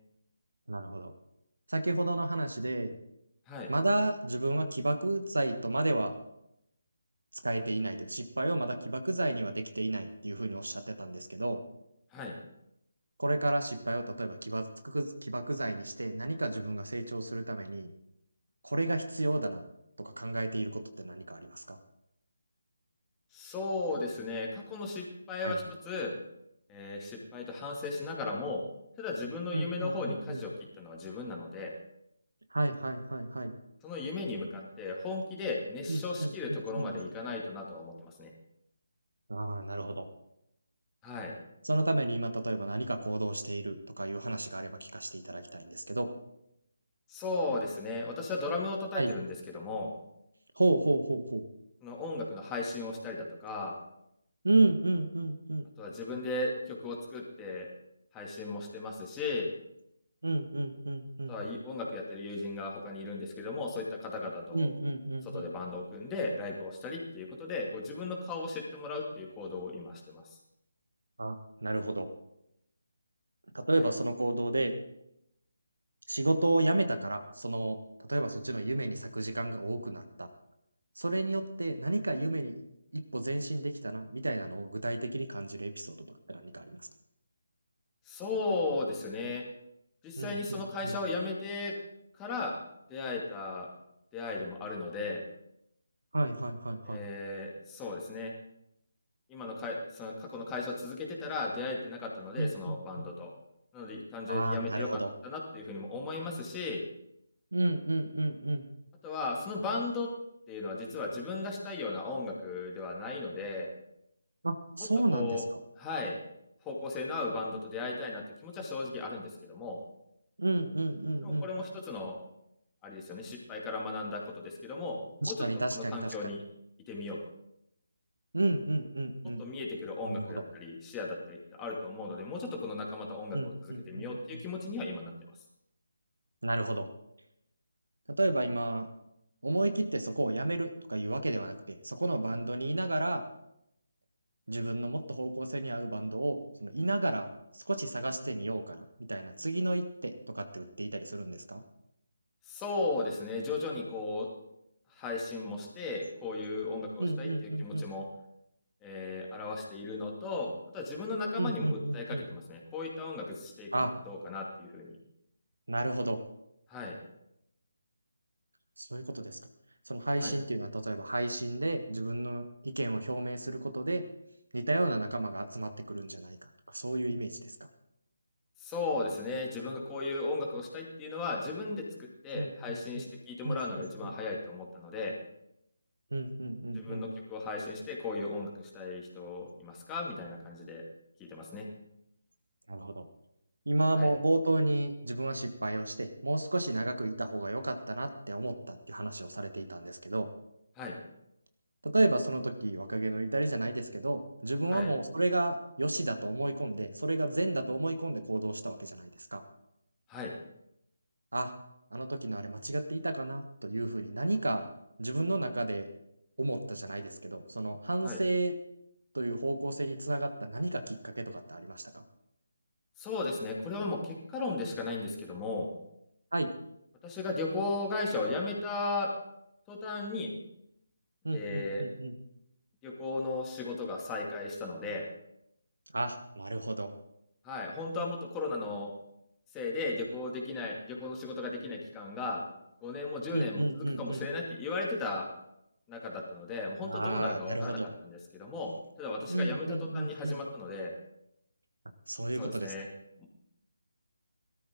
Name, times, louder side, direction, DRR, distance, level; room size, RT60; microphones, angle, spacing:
voice 1, 0.7-1.1 1.7-2.9 3.7-6.1 7.4-11.6 13.2-17.9 18.6-19.6 20.0-21.8 25.4-25.6 29.5-30.4 32.5-33.5 35.9-36.9 39.3-40.1 41.6-46.1 48.9-49.1 50.5-51.4 54.4-55.6 60.2-61.4 64.5-65.5 71.2-72.1 73.5-74.7 76.1-80.3 81.0-82.5 82.9-86.0 86.3-86.8 90.2-90.9 96.1-97.0 102.4-103.1 104.3-105.1 107.5-108.7 114.4-115.4 120.4-121.5 125.2-126.3 128.3-129.4 130.0-130.4 133.3-134.5 136.4-136.9 138.1-138.9 139.4-143.2 144.5-151.6 157.0-157.9 161.4-162.3 163.7-163.9 165.7-166.2 168.8-169.4 169.8-174.0 174.5-177.5 182.3-183.1 183.4-184.2 186.1-187.0 192.7-193.1 193.6-200.3 201.8-209.4 211.3-211.5 211.9-214.7 215.0-215.9 216.4-218.5 219.1-222.0 226.3-226.5 231.2-232.2 235.9-236.9 243.3-244.3 246.8-247.9 249.3-250.4 252.1-252.7, right 2 dB, 80° right, 8 dB, 1.5 m, -32 dB
voice 2, 23.3-26.1 26.7-28.6 29.0-30.5 30.8-31.7 33.8-38.3 41.0-41.3 47.1-49.9 51.8-53.7 55.8-57.7 58.1-59.5 61.3-64.7 65.3-70.4 73.8-73.9 88.1-89.4 90.0-91.7 92.2-92.6 92.9-93.7 94.1-95.2 96.9-98.3 99.3-103.3 103.7-106.8 109.0-110.1 110.5-113.7 115.1-115.4 115.8-116.2 116.6-119.8 121.2-122.2 122.8-125.5 125.7-126.4 126.9-127.2 129.4-133.4 133.6-135.1 152.5-154.3 154.9-158.1 158.8-165.0 166.7-167.0 170.2-170.3 178.6-181.8 182.2-185.1 186.7-190.8 191.2-191.7 194.0-194.1 200.8-201.0 204.7-204.9 210.1-210.3 218.0-218.2 223.0-225.7 227.0-229.1 229.7-230.3 231.3-231.8 232.8-235.1 237.4-238.9 239.5-242.4 242.8-245.3 245.9-248.7 249.0-250.9 252.4-252.9 253.2-253.3, left 3 dB, 15° left, -1 dB, 2.5 m, -36 dB
18.5 x 13.0 x 3.8 m, 0.79 s
figure-of-eight pair, 150°, 0 cm